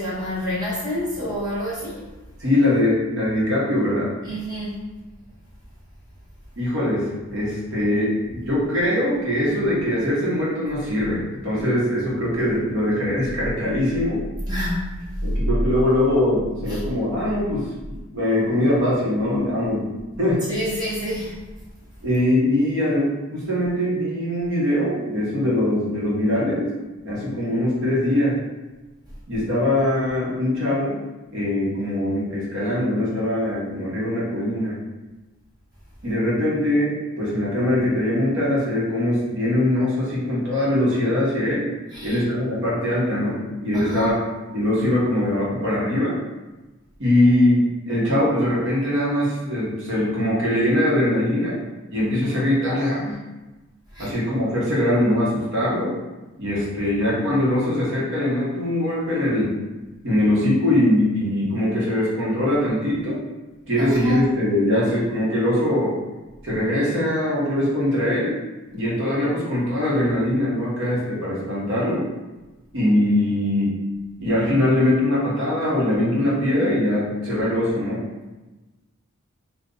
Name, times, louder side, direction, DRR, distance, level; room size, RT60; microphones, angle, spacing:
voice 1, 0.0-2.0 4.2-4.8 14.5-15.1 16.7-16.8 20.5-21.4 41.9-42.2 43.7-44.1 53.9-54.1 63.8-64.2, equal, 20° right, -9 dB, 0.9 m, -28 dB
voice 2, 2.4-4.1 6.6-14.2 15.2-17.7 18.1-19.9 20.2-20.4 22.0-26.7 27.0-28.3 29.3-31.0 31.3-34.8 36.0-41.7 42.0-44.1 44.5-46.1 47.0-51.6 51.9-53.2 54.0-55.9 56.4-59.5 60.0-63.2 63.7-65.9 66.4-68.3 68.7-72.0 72.7-73.7 74.2-78.0, left 1 dB, 60° right, -6 dB, 1.0 m, -22 dB
2.5 x 2.2 x 3.7 m, 1.1 s
head